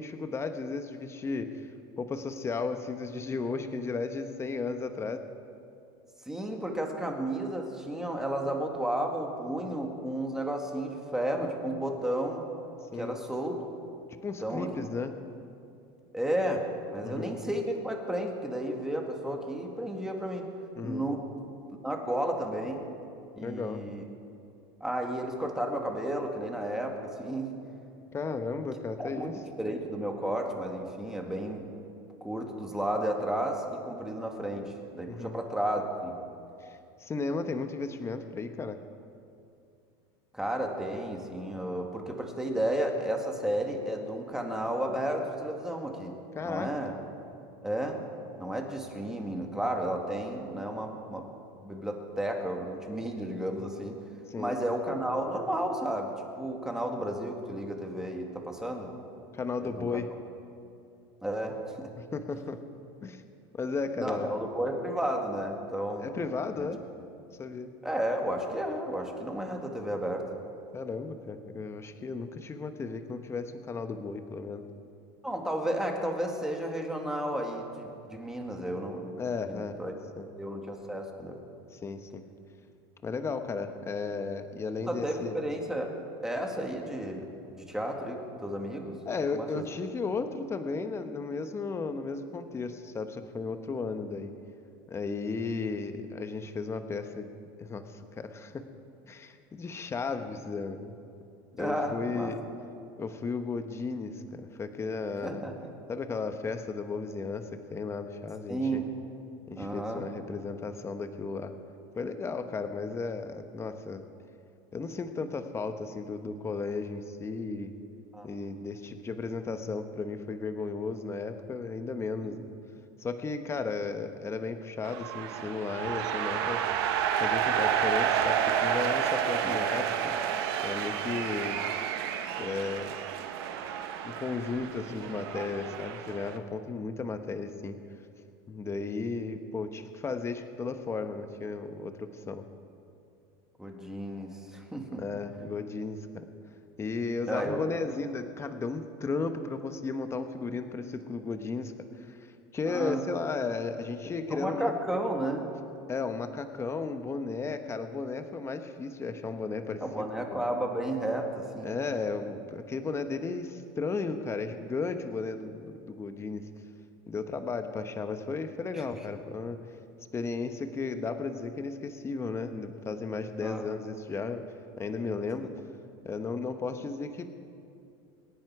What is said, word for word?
dificuldade, às vezes, de vestir roupa social, assim, dos dias de hoje, que dirá de cem anos atrás. Sim, porque as camisas tinham, elas abotoavam o punho com uns negocinhos de ferro, tipo um botão Sim. que era solto. Tipo uns então, clipes, né? É, mas uhum. eu nem sei como é que prende, porque daí veio a pessoa aqui e prendia pra mim. Uhum. No, na gola também. Legal. E aí eles cortaram meu cabelo, que nem na época, assim. Caramba, cara, é muito isso. diferente do meu corte, mas enfim, é bem curto dos lados e atrás e comprido na frente. Daí puxa pra trás. Assim. Cinema tem muito investimento pra ir, cara? Cara, tem, assim, porque pra te ter ideia, essa série é de um canal aberto de televisão aqui. Caraca. Não é, é, não é de streaming, claro, ela tem, né, uma, uma biblioteca multimídia, digamos assim, Sim. mas é um canal normal, sabe? Tipo o canal do Brasil que tu liga a T V e tá passando. Canal do Boi. É. Mas é, cara. Não, o canal do Boi é privado, né? Então. É privado, é? Sabia. É, eu acho que é. Eu acho que não é da T V aberta. Caramba, cara. Eu acho que eu nunca tive uma T V que não tivesse um canal do Boi, pelo menos. Não, talvez. É que talvez seja regional aí de, de Minas. Eu não. É, é. Eu não tinha acesso, né? Sim, sim. Mas legal, cara. É, e além Você desse... teve experiência essa aí de, de teatro aí com teus amigos? É, eu, eu tive outro também, né, no mesmo, no mesmo contexto, sabe? Só que foi em outro ano daí. Aí a gente fez uma peça, nossa, cara, de Chaves, né? Eu ah, fui, nossa. eu fui o Godines, cara. Foi aquela, sabe aquela festa da boa vizinhança que tem lá no Chaves? Sim. A gente, a gente ah. fez uma representação daquilo lá. Foi legal, cara, mas é, nossa, eu não sinto tanta falta assim do, do colégio em si e, ah. e desse tipo de apresentação que pra mim foi vergonhoso na época, ainda menos. Só que, cara, era bem puxado, assim, o ensino lá, e assim, né, foi bem diferente, só que não era essa coisa na época, era meio que é, um conjunto, assim, de matérias, sabe, você ganhava ponto em muita matéria, assim, daí, pô, eu tive que fazer de toda forma, não tinha outra opção. Godines. É, Godines, cara. E eu usava um bonezinho, cara, deu um trampo pra eu conseguir montar um figurino parecido com o Godines, cara. Porque, ah, sei lá, a gente queria... Um macacão, né? É, um macacão, um boné, cara. O boné foi mais difícil de achar um boné parecido. O boné com a aba bem reta, assim. É, aquele boné dele é estranho, cara. É gigante o boné do, do Godines. Deu trabalho pra achar, mas foi, foi legal, cara. Foi uma experiência que dá pra dizer que é inesquecível, né? Fazem mais de dez ah. anos isso já, ainda me lembro. Eu não, não posso dizer que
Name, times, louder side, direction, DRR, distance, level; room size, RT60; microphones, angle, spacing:
voice 1, 0.0-1.7 2.0-5.2 12.9-13.2 14.2-15.1 17.0-17.3 20.7-21.0 23.4-23.8 28.1-29.3 35.1-35.3 36.6-38.8 46.3-46.7 54.3-54.5 59.3-60.1 62.0-62.6 63.0-63.2 63.5-64.4 66.0-66.8 67.4-67.7 70.7-74.7 79.2-80.3 81.7-82.2 83.0-85.4 89.1-94.3 94.9-97.3 97.6-98.6 99.1-100.9 101.6-102.4 103.0-105.4 105.9-108.8 109.5-111.5 112.0-114.0 114.7-117.7 118.2-122.4 123.0-126.7 127.2-130.2 130.6-131.6 132.4-133.0 134.0-137.8 138.5-142.4 145.0-146.3 146.8-152.3 152.5-154.7 155.9-160.5 161.6-166.4 167.1-169.6 170.1-174.4 174.8-175.5 176.0-177.3, left 4 dB, 20° left, 8 dB, 1.1 m, -34 dB
voice 2, 6.3-12.4 13.0-13.6 14.4-14.9 16.1-16.7 16.9-20.5 20.8-21.2 21.8-22.9 23.4-24.0 24.8-27.6 29.0-29.3 29.6-31.7 32.2-36.2 40.3-46.2 46.4-46.9 47.6-48.0 48.4-51.3 51.6-54.0 54.3-58.9 59.6-60.0 61.2-61.9 64.0-66.1 66.6-66.7 67.8-70.3 75.2-79.2 79.4-79.9 80.4-81.4 84.9-85.9 86.2-89.0 89.3-89.7 101.6-102.3 105.2-105.5 108.5-108.9 109.6-110.1 118.1-118.3 129.4-129.6 143.6-145.0 147.3-147.6 152.7-153.0 154.3-155.5 159.8-161.8 168.7-168.8 173.4-173.6, right 1 dB, 5° right, 1 dB, 2.2 m, -32 dB
sound 1, 124.8-136.4, right 9 dB, 75° right, 1.2 m, -30 dB
26.5 x 10.5 x 4.8 m, 2.5 s
supercardioid pair, 120°, 13 cm